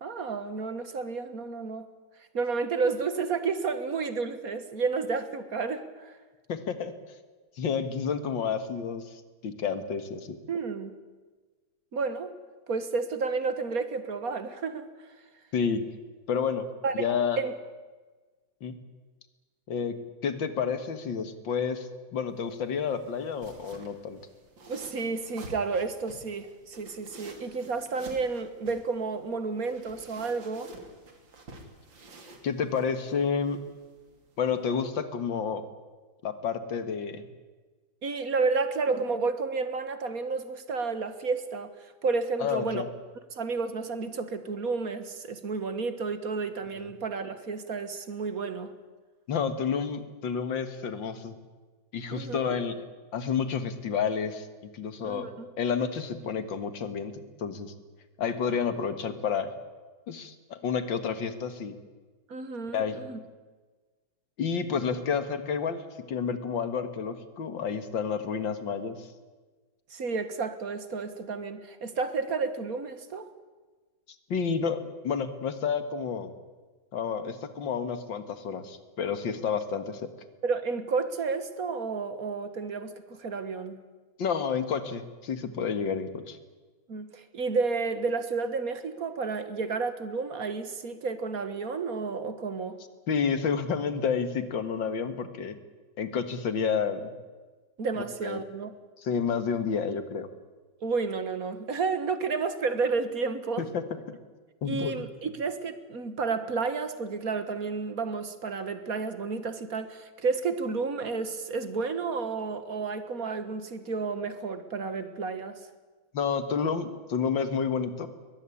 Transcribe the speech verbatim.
Ah, no, no sabía, no, no, no. Normalmente los dulces aquí son muy dulces, llenos de azúcar. Sí, aquí son como ácidos, picantes y así. Hmm, bueno, pues esto también lo tendré que probar. Sí, pero bueno, Vale, ya. en- ¿Mm? Eh, ¿qué te parece si después, bueno, ¿te gustaría ir a la playa o, o no tanto? pues sí, sí, claro, esto sí, sí, sí, sí. Y quizás también ver como monumentos o algo. ¿Qué te parece? Bueno, ¿te gusta como la parte de... Y la verdad, claro, como voy con mi hermana, también nos gusta la fiesta. Por Ah, ejemplo, ok. bueno, los amigos nos han dicho que Tulum es, es muy bonito y todo, y también para la fiesta es muy bueno. No, Tulum, Tulum es hermoso. Y justo Ujú, en, hacen muchos festivales, incluso ujú. en la noche se pone con mucho ambiente. Entonces, ahí podrían aprovechar para pues, una que otra fiesta si Ujú, hay. ujú. Y pues les queda cerca igual, si quieren ver como algo arqueológico, ahí están las ruinas mayas. Sí, exacto, esto, esto también. ¿Está cerca de Tulum esto? Sí, no, bueno, no está como, ah, está como a unas cuantas horas, pero sí está bastante cerca. ¿Pero en coche esto o, o tendríamos que coger avión? No, en coche, sí se puede llegar en coche. Mm. ¿Y de, de la Ciudad de México para llegar a Tulum, ahí sí que con avión o, o cómo? Sí, seguramente ahí sí con un avión, porque en coche sería, no sé, Demasiado, ¿no? sí, más de un día, yo creo. Uy, no, no, no. No queremos perder el tiempo. Un ¿Y, poco. y crees que mm, para playas, porque claro, también vamos para ver playas bonitas y tal, ¿crees que Tulum es, es bueno o, o hay como algún sitio mejor para ver playas? No, Tulum, Tulum es muy bonito.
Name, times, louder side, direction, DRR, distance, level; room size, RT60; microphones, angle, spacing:
voice 1, 0.0-1.9 2.3-6.1 10.5-10.9 11.9-12.3 12.7-14.9 16.8-17.1 17.4-17.5 24.7-30.7 38.0-41.7 42.0-42.8 43.3-48.7 52.1-52.4 55.0-55.5 62.3-63.2 69.9-73.3 80.4-83.8 86.9-92.8 97.8-98.7 100.8-103.6 104.7-115.6, right 4 dB, 50° right, 11 dB, 1.9 m, -31 dB
voice 2, 6.5-6.9 7.6-9.0 9.4-10.4 15.5-15.8 16.3-16.7 16.9-17.4 18.6-18.8 19.7-24.2 32.4-33.6 34.4-35.6 36.2-37.3 42.4-42.9 46.8-46.9 49.3-51.4 51.9-52.8 53.1-54.5 54.7-55.3 55.6-57.7 58.2-59.5 60.1-61.8 62.7-63.0 64.4-69.1 74.3-76.3 76.9-80.1 84.2-86.4 93.1-95.6 96.0-97.1 98.2-98.4 99.0-100.3 103.6-104.2 104.6-105.0 116.1-118.1, left 6 dB, 85° left, 10 dB, 2.4 m, -30 dB
sound 1, 22.3-34.9, right 2 dB, 90° right, 3.6 m, -50 dB
22.0 x 20.0 x 9.9 m, 1.3 s
omnidirectional pair, 2.0 m